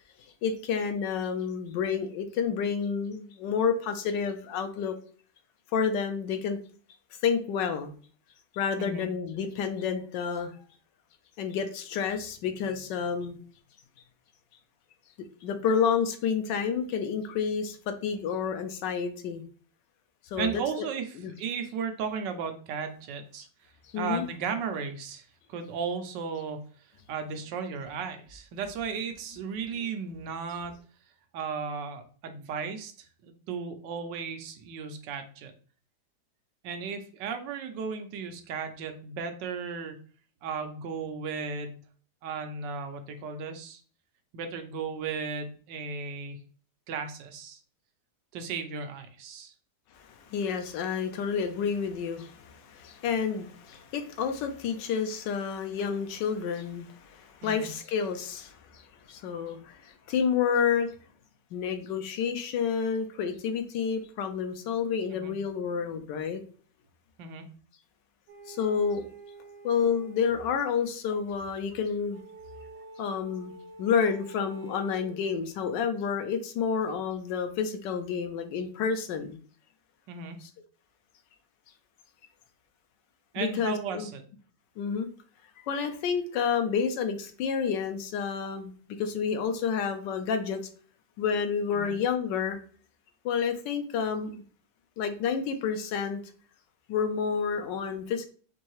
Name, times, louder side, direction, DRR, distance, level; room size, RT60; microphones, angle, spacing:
voice 1, 0.4-4.9 5.7-6.6 7.1-7.9 8.5-10.5 11.4-13.4 15.4-19.4 20.3-20.9 21.1-21.3 23.9-24.3 29.7-29.8 49.9-60.9 61.5-66.4 68.5-69.1 69.6-72.2 73.0-73.5 73.8-79.4 80.4-80.5 83.4-84.1 84.8-85.1 85.6-88.7 89.0-90.6 91.2-92.6 93.2-94.4 95.0-96.2 96.9-98.3, left 6 dB, 80° left, 8 dB, 1.3 m, -29 dB
voice 2, 20.4-23.4 23.9-26.6 27.1-30.7 31.3-32.9 33.2-35.5 36.6-40.0 40.4-41.8 42.2-43.8 44.3-46.4 46.9-47.6 48.3-49.5 57.4-57.7 65.1-65.3 67.2-67.5 80.1-80.4 83.3-84.2 91.7-91.9, right 5 dB, 85° right, 7 dB, 1.3 m, -35 dB
sound 1, 68.3-70.9 72.1-75.4, right 2 dB, 65° right, 1.1 m, -48 dB
4.5 x 2.7 x 3.0 m, 0.42 s
omnidirectional pair, 1.9 m